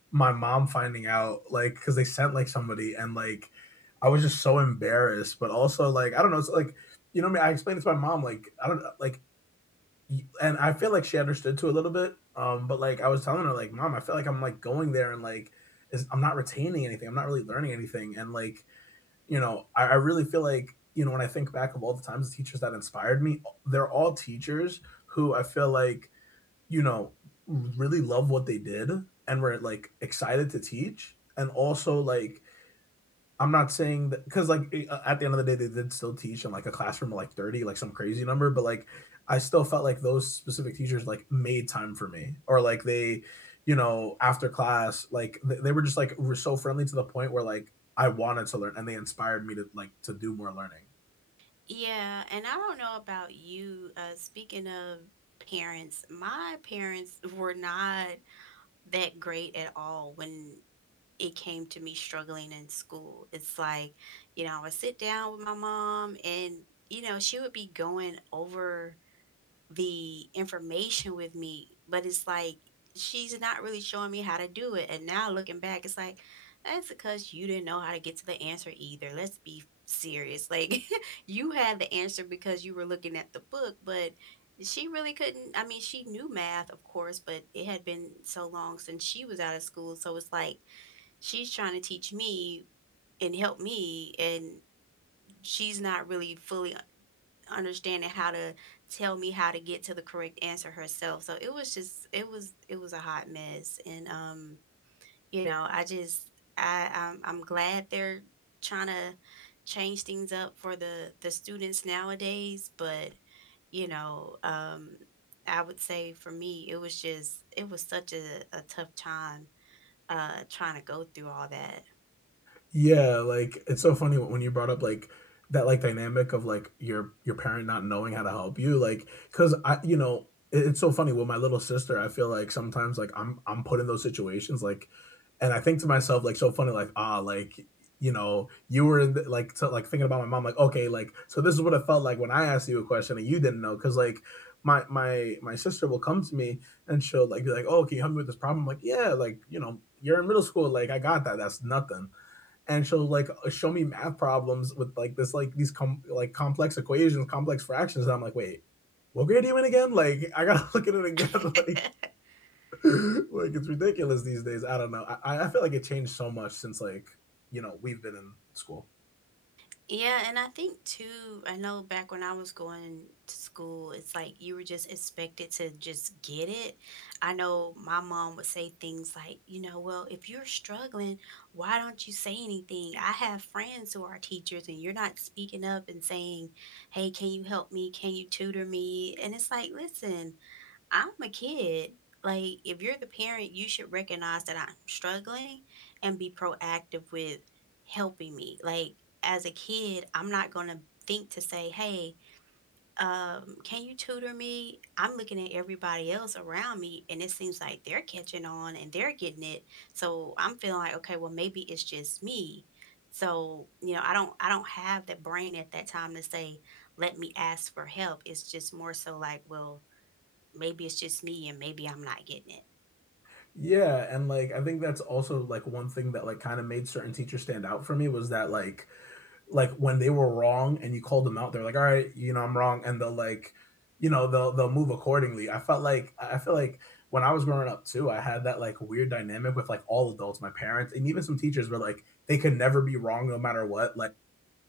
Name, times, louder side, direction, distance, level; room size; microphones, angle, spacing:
voice 1, 0.1-3.7 4.0-9.2 10.1-15.4 15.9-18.8 19.3-20.7 21.0-26.0 26.7-27.1 27.5-31.1 31.4-32.4 33.4-47.6 48.0-50.8 122.7-130.2 130.5-137.6 138.0-152.4 152.7-158.6 159.1-161.7 162.8-167.0 167.5-168.8 223.3-233.5 234.0-242.0 242.3-244.1, equal, 10° left, 0.4 m, -28 dB
voice 2, 51.7-55.1 55.5-60.6 61.2-66.6 66.9-68.9 69.7-72.5 72.9-83.2 83.5-92.6 93.2-94.6 95.4-96.8 97.5-104.6 105.0-106.2 106.6-108.3 108.6-115.0 115.5-117.3 117.5-121.8 161.2-161.4 161.7-161.9 162.3-162.5 169.9-192.0 192.2-197.4 197.9-198.9 199.2-200.8 201.1-202.4 203.0-219.8 220.5-222.6, right 6 dB, 60° right, 0.5 m, -35 dB
2.4 x 2.1 x 2.6 m
head